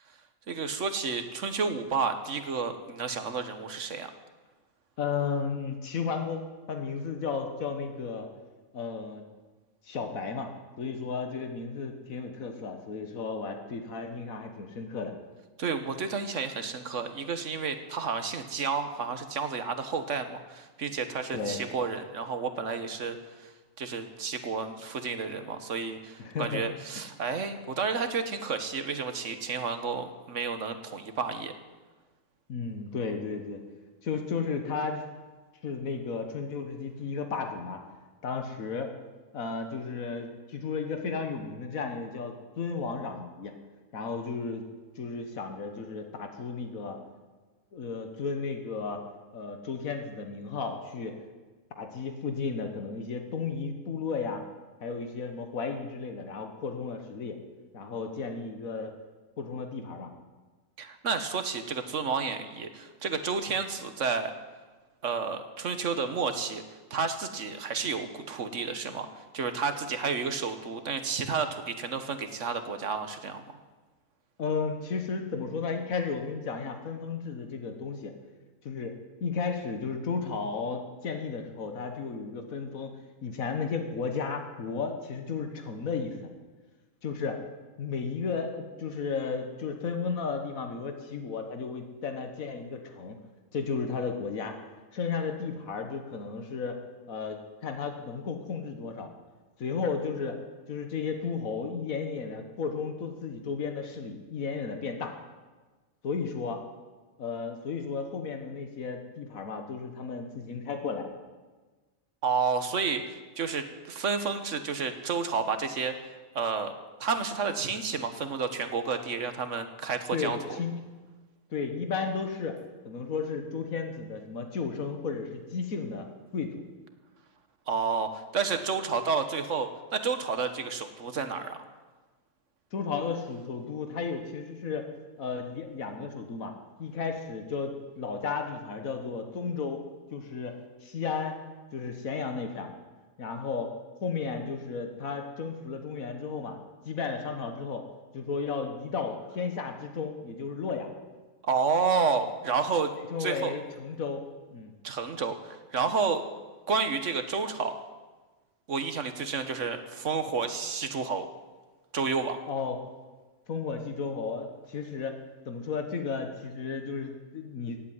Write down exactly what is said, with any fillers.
这个说起春秋五霸，第一个你能想到的人物是谁啊？嗯，齐桓公，他名字叫叫那个呃小白嘛，所以说这个名字挺有特色，所以说我还对他印象还挺深刻的。对，我对他印象也很深刻，一个是因为他好像姓姜，好像是姜子牙的后代嘛，并且他是齐对，国人，然后我本来也是就是齐国附近的人嘛，所以我感觉，哎，我当时还觉得挺可惜，为什么秦秦桓公没有能统一霸业？嗯，对对对，就就是他是那个春秋时期第一个霸主嘛，当时呃就是提出了一个非常有名的战略叫尊王攘夷，然后就是就是想着就是打出那个呃尊那个呃周天子的名号去打击附近的可能一些东夷部落呀，还有一些什么淮夷之类的，然后扩充了实力，然后建立一个扩充了地盘吧。那说起这个尊王演义，这个周天子在呃春秋的末期，他自己还是有土地的，是吗？就是他自己还有一个首都，但是其他的土地全都分给其他的国家了，是这样吗？呃，其实怎么说呢？一开始我给你讲一下分封制的这个东西，就是一开始就是周朝建立的时候，它就有一个分封。以前那些国家国其实就是城的意思，就是每一个就是就是分封的地方，比如说齐国，它就会在那建一个城，这就是它的国家。剩下的地盘儿就可能是呃看它能够控制多少。随后就是就是这些诸侯一点一点的扩充都自己周边的势力，一点点的变大。所以说，呃，所以说后面的那些地盘嘛，都是他们自行开过来的。哦，所以就是分封制，就是周朝把这些呃，他们是他的亲戚嘛，分封到全国各地，让他们开拓疆对，土。亲，对，一般都是可能说是周天子的什么旧生或者是姬姓的贵族。哦，但是周朝到了最后，那周朝的这个首都在哪儿啊？周朝的首首都，它有其实是呃两两个首都嘛，一开始叫老家地盘叫做宗周，就是西安，就是咸阳那片儿，然后后面就是他征服了中原之后嘛，击败了商朝之后，就说要移到天下之中，也就是洛阳，哦，然被后最后称为成周。嗯。成周，然后关于这个周朝，我印象里最深的就是烽火戏诸侯，周幽王。哦，烽火戏诸侯，其实怎么说，这个其实就是你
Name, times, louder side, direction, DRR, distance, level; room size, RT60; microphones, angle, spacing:
voice 1, 0.5-4.1 15.6-23.5 23.8-31.5 60.8-64.3 65.0-66.6 66.9-73.4 112.2-115.9 116.3-116.7 117.0-120.4 127.7-131.6 151.4-152.9 153.2-153.5 154.8-156.2 156.7-157.7 158.7-161.3 161.9-162.4, right 5 dB, 60° right, 9 dB, 1.6 m, -31 dB
voice 2, 5.0-8.3 8.7-9.3 9.8-15.1 21.3-21.6 26.2-26.6 32.5-33.6 34.0-35.0 35.6-37.8 38.2-38.9 39.3-43.5 43.9-44.7 45.0-47.0 47.7-49.0 49.3-51.2 51.8-54.4 54.8-57.4 57.7-59.0 59.4-60.1 74.4-78.1 78.6-82.9 83.2-86.3 87.0-87.4 87.8-93.2 93.5-94.6 94.9-96.8 97.1-99.1 99.6-100.4 100.7-105.2 106.0-106.6 107.2-111.2 120.1-120.7 121.5-122.6 122.9-126.1 126.3-126.6 132.7-134.9 135.2-136.5 136.8-139.8 140.1-141.4 141.7-142.7 143.2-143.7 144.0-146.6 146.9-147.9 148.1-150.9 153.1-154.2 154.5-154.7 162.5-162.8 163.5-165.2 165.5-167.8, left 5 dB, 85° left, 5 dB, 1.8 m, -34 dB
16.5 x 8.6 x 9.5 m, 1.3 s
omnidirectional pair, 1.4 m